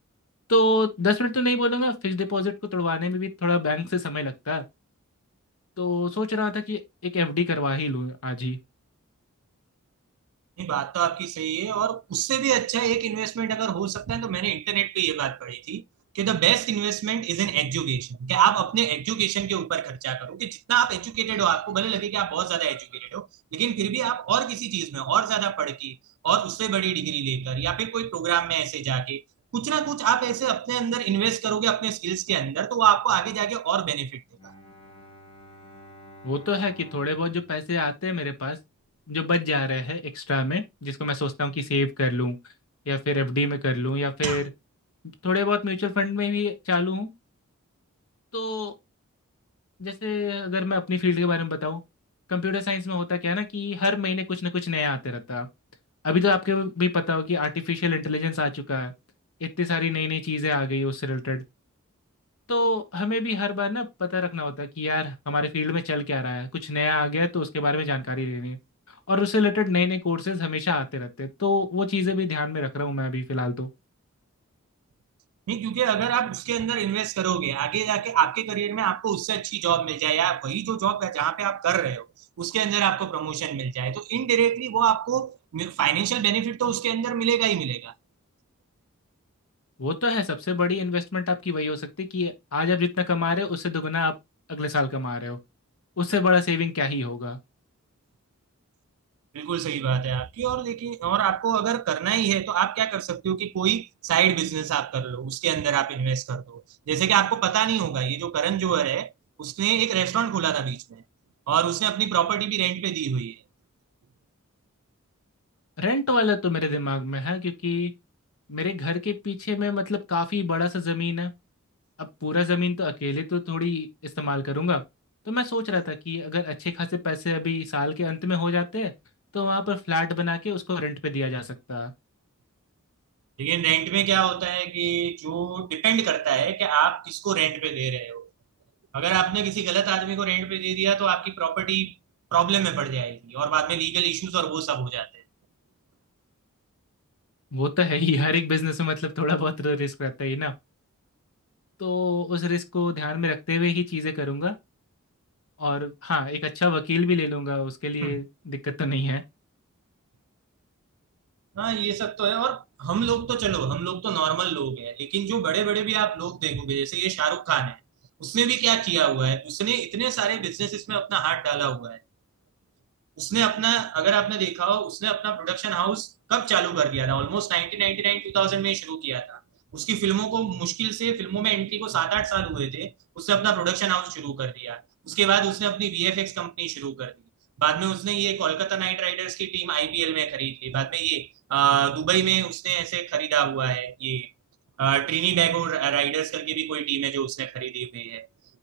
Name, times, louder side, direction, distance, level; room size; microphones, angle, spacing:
voice 1, 0.5-4.6 5.8-8.6 36.2-38.6 39.1-42.4 42.9-44.5 45.2-47.1 48.3-48.7 49.8-51.8 52.3-55.5 56.0-58.9 59.4-61.4 62.5-68.6 69.1-73.7 89.8-94.1 94.5-95.4 96.0-97.4 115.8-117.9 118.5-121.3 122.0-123.9 124.2-124.8 125.3-128.9 129.3-131.9 147.5-150.5 151.8-154.5 155.6-159.2, left 3 dB, 75° left, 1.1 m, -26 dB
voice 2, 10.6-15.8 16.1-23.3 23.5-26.0 26.2-29.2 29.5-34.5 44.2-44.4 75.5-82.1 82.4-87.9 99.3-109.1 109.4-111.0 111.5-113.4 133.4-138.3 138.9-141.9 142.3-145.1 158.0-158.2 161.6-167.8 168.2-172.0 173.2-179.4 179.7-182.9 183.2-184.8 185.1-187.1 187.6-194.3 194.8-198.3, right 10 dB, 80° right, 0.3 m, -25 dB
Bowed string instrument, 34.4-38.7, equal, 25° left, 1.5 m, -50 dB
9.7 x 3.8 x 3.0 m
head